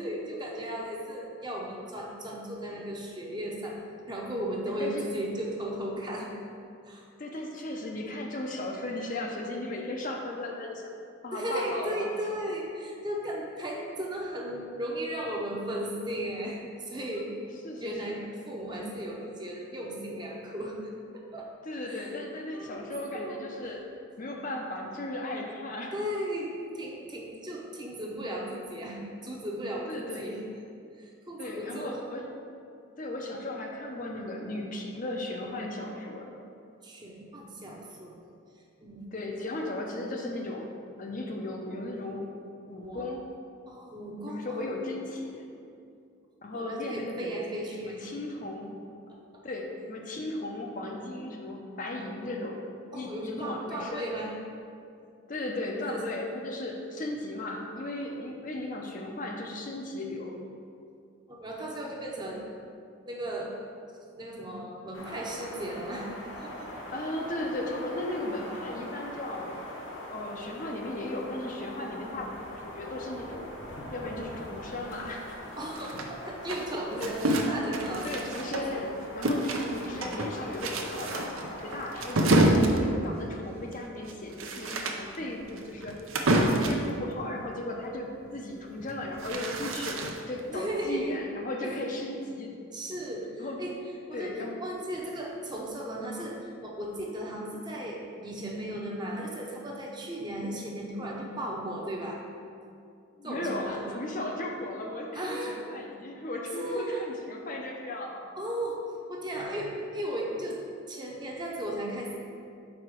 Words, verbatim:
对，就感觉他还是要我们专专注在那个学业上，然后我们都对，但会自是己就偷偷看。对，但是确实，你看这种小说，你谁养成绩？你每天上课都在担心啊，爸爸对对我对，就感还真的很容易让我们分心哎，所以是是原来是，父母还是有自己的用心良苦。对对对，但但是小说我感觉就是没有办法，就是爱看。对，停停就停止不了自己啊，阻止不了自对对己，控制对，不然后我我住。对我小时候还看过那个女频的玄幻小说，玄幻小说，对，嗯，玄幻小说其实就是那种呃女主有有那种武功，哦，武比如说我有这功哦，气，然后然后就可练的以飞来飞什么去。青铜，对，什么青铜、黄金、什么白银这种，一哦，一段段段位吗？对对对，段位，它就是升级嘛，因为因为你想玄幻就是升级流，哦然后到最后就变成那个那个什么门派师姐了吗？啊，对对对，差不多。那那个门派一般叫，呃，玄幻里面也有，但是玄幻里面大部分主角都是那种，要不然就是重生嘛，又闯人，大的对，闯。重生，然后重生脸上有一个特别大的疮，长了之后会加一点血气，肺部就是身体不好，然后结果他就自己重生了，然后又出去就走机缘，然后就可以升级，是，然后诶，我对，然后就忘记了这个重生文了，是我我记得好像是在以前没有的嘛，它就是差不多在去年还是前年突然就爆火，对吧？这种没有，传闻。从小就火了。我看玄幻已经，我初中看玄幻就这样。哦，我天啊，因为因为我就前年这样子我才开始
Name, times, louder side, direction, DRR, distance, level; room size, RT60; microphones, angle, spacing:
voice 1, 0.0-3.8 4.1-6.3 6.8-7.0 11.3-17.3 17.8-20.7 21.1-21.5 21.9-22.1 22.5-23.4 25.9-30.4 31.0-32.0 36.8-38.2 38.8-39.1 42.8-43.1 43.7-44.8 45.3-45.6 46.5-48.0 52.9-54.3 55.9-56.0 58.3-58.5 61.3-62.4 63.1-63.6 64.2-66.1 66.4-66.7 75.6-76.0 76.2-78.8 90.5-91.1 91.6-91.8 92.7-93.7 94.1-94.3 94.6-102.2 103.2-104.0 105.1-105.5 106.1-106.3 106.6-107.0 108.4-108.8 109.1-110.6 110.9-112.2, right 1 dB, 20° right, -2 dB, 0.7 m, -36 dB
voice 2, 4.7-5.0 7.2-10.9 11.2-12.1 17.6-18.1 21.6-23.8 24.2-25.9 29.9-30.3 31.4-32.3 33.0-36.3 39.1-40.7 41.0-42.3 42.7-43.2 44.3-45.5 46.4-47.4 47.8-48.7 49.4-54.1 55.3-60.4 66.9-69.6 70.1-73.5 73.9-75.5 77.0-77.2 78.0-86.0 86.2-90.0 90.3-92.5 93.4-93.6 94.1-94.6 103.2-108.2, left 1 dB, 40° left, 1 dB, 0.6 m, -36 dB
Wind Rustling Trees, 64.9-82.5, left 1 dB, 60° left, 1.0 m, -42 dB
sound 1, 75.7-78.9 79.2-86.9 88.8-90.4, right 1 dB, 75° right, 0.6 m, -28 dB
4.9 x 4.6 x 6.1 m, 2.4 s
head